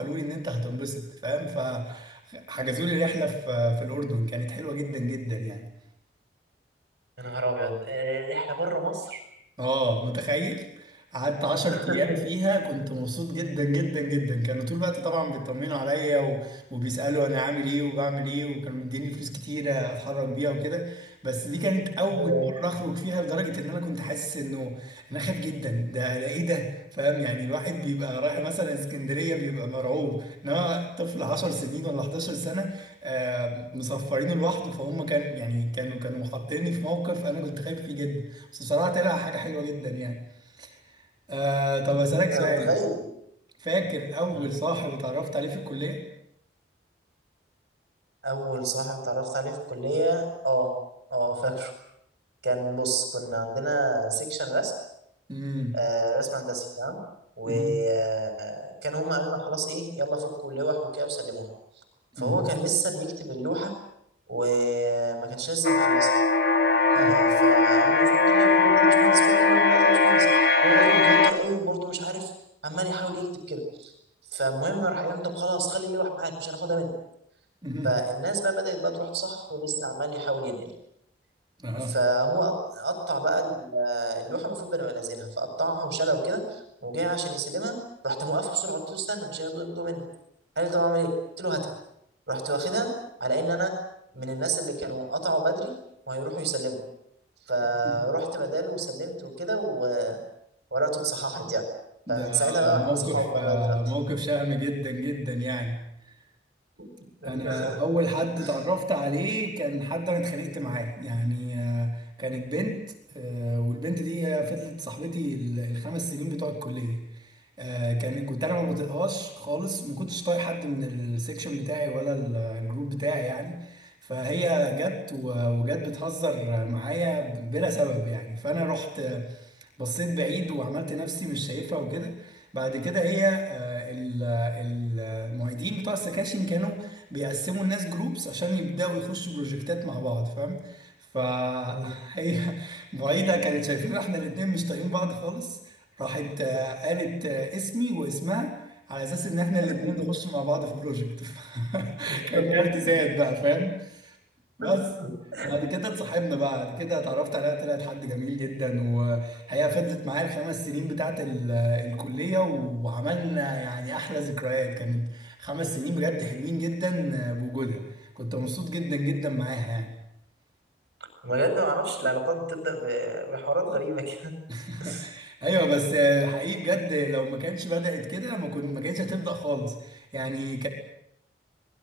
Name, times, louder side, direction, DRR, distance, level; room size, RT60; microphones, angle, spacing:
voice 1, 0.0-5.7 9.6-40.2 40.6-40.7 41.3-42.7 43.6-46.0 55.3-55.8 57.4-57.8 62.2-62.4 66.9-67.1 77.6-77.9 81.6-82.0 97.8-98.0 102.1-105.8 107.2-112.8 113.1-117.3 117.6-129.5 129.8-154.2 154.6-154.8 155.4-169.9 174.5-180.7, right 1 dB, 25° right, 2 dB, 4.6 m, -29 dB
voice 2, 7.2-9.2 11.7-12.2 22.1-22.5 42.1-43.0 44.3-44.5 48.2-50.7 51.1-51.7 52.4-54.7 55.7-57.0 57.4-61.5 62.2-63.7 64.3-66.1 66.9-70.3 70.6-72.3 72.6-73.9 74.3-76.9 77.8-80.7 81.7-87.8 88.0-90.0 90.6-91.7 92.3-92.9 93.2-93.8 94.1-95.7 96.1-96.8 97.5-100.2 100.7-101.7 102.1-103.8 106.8-107.8 118.5-118.7 141.7-141.9 149.6-150.0 152.1-152.6 154.6-155.6 171.2-174.3 174.8-175.0, right 2 dB, 75° right, 7 dB, 7.8 m, -28 dB
sound 1, 65.6-71.3, left 3 dB, 60° left, 2.2 m, -19 dB
26.5 x 23.0 x 8.1 m, 0.76 s
head